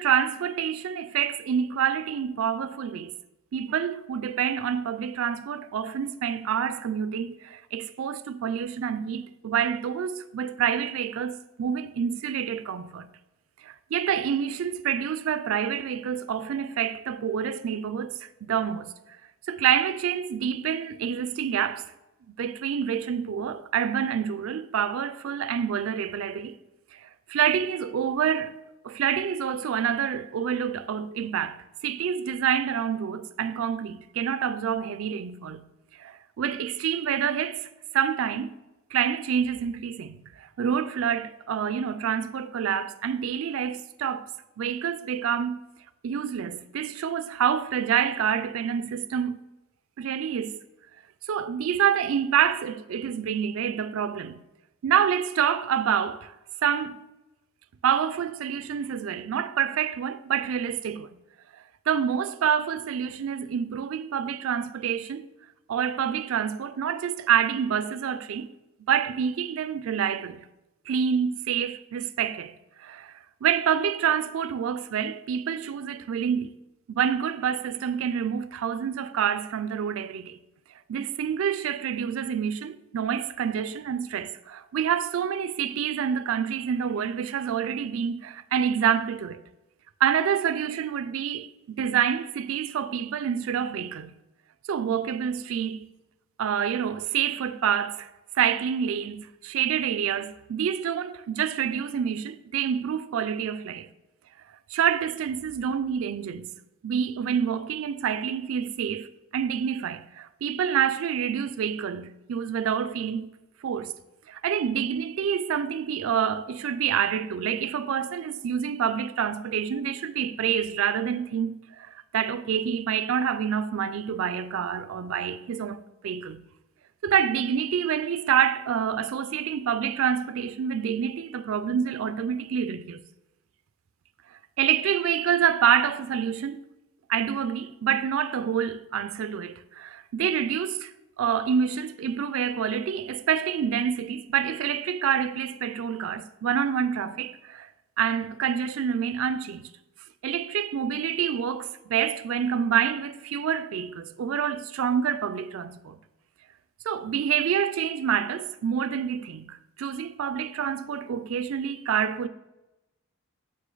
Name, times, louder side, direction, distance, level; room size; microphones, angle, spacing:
voice 1, 0.0-3.1 3.5-13.1 13.6-18.9 19.5-21.8 22.4-26.6 26.9-35.6 36.0-38.5 38.9-44.3 44.6-45.6 46.0-49.4 50.0-50.6 51.3-54.4 54.8-56.3 56.6-57.0 57.8-61.1 61.5-65.3 65.7-68.5 68.9-70.4 70.9-72.5 72.8-73.1 73.4-76.5 76.9-80.4 80.9-89.4 90.0-94.1 94.7-95.9 96.4-98.1 98.4-103.9 104.7-106.5 106.8-113.3 113.6-113.9 114.3-126.4 127.0-133.0 134.6-136.6 137.1-147.7 148.0-149.6 150.2-156.0 156.9-162.3, right 8 dB, 75° right, 0.4 m, -27 dB
6.7 x 6.5 x 3.8 m
head